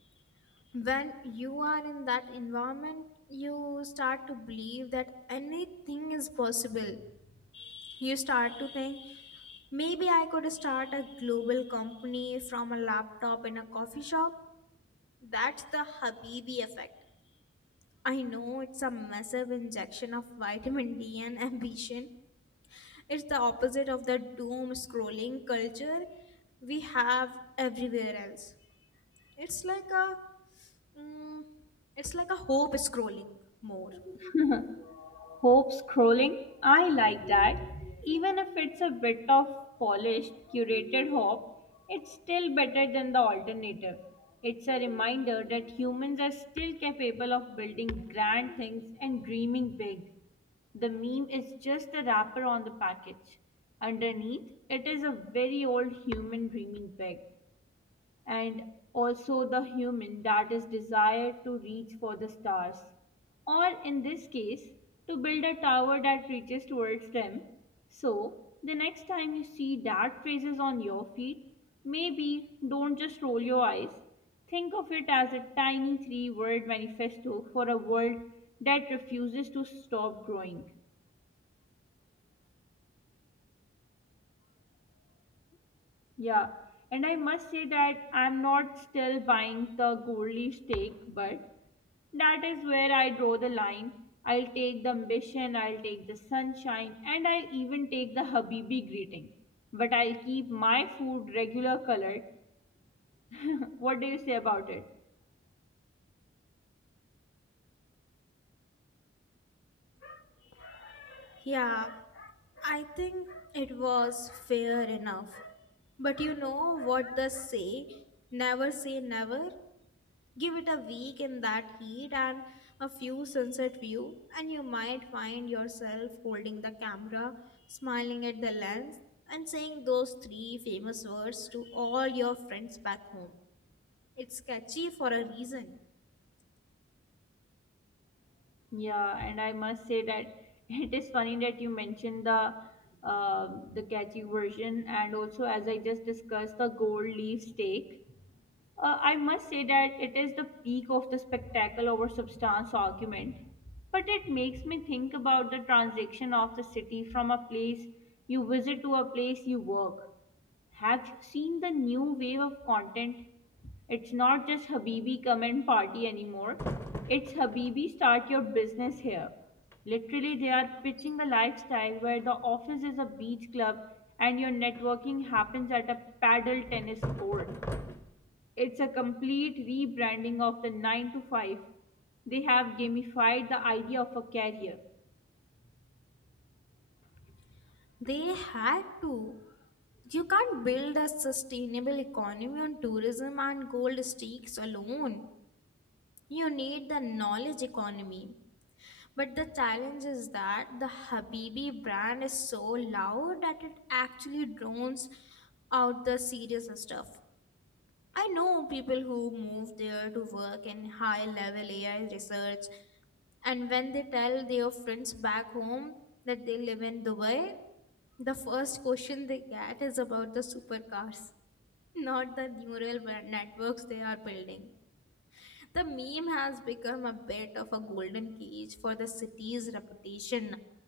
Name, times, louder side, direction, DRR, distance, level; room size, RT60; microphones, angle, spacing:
voice 1, 0.7-3.0 3.3-7.0 7.5-14.3 15.2-16.9 18.0-22.1 22.7-26.1 26.6-28.5 29.4-30.2 30.9-31.4 32.0-33.4 33.6-33.9 110.0-110.2 110.6-115.6 116.0-118.0 118.3-119.5 120.4-127.3 127.8-128.9 129.3-133.3 134.2-135.7 188.1-189.4 190.0-195.3 196.3-198.3 198.8-205.4 205.7-207.1 208.1-212.8 213.4-215.9 216.2-217.5 218.2-221.2 221.9-224.7 225.3-230.6, left 3 dB, 70° left, 7 dB, 1.6 m, -34 dB
voice 2, 33.9-36.4 36.6-39.5 39.8-41.4 41.9-44.0 44.4-50.0 50.7-53.1 53.8-54.4 54.7-57.2 58.3-58.6 58.9-62.8 63.5-64.6 65.1-67.4 68.0-68.3 68.6-71.4 71.8-73.9 74.5-78.2 78.6-80.6 86.2-86.5 86.9-88.7 88.9-91.4 92.1-93.9 94.2-99.3 99.7-102.2 103.3-104.8 138.7-140.3 140.7-142.5 143.0-147.8 148.8-153.3 153.9-157.8 158.3-159.9 160.8-163.2 163.9-166.6 167.1-169.3 169.9-173.8 174.2-177.5 178.6-181.6 182.3-184.8, left 2 dB, 35° left, 8 dB, 1.1 m, -30 dB
sound 1, 166.5-167.7 168.6-168.7 168.9-169.2 169.6-169.8 170.3-170.4 170.8-171.1 172.2-172.7 174.7-175.7 176.7-178.3, equal, 15° left, 0.9 m, -40 dB
25.0 x 18.0 x 9.3 m, 0.81 s
head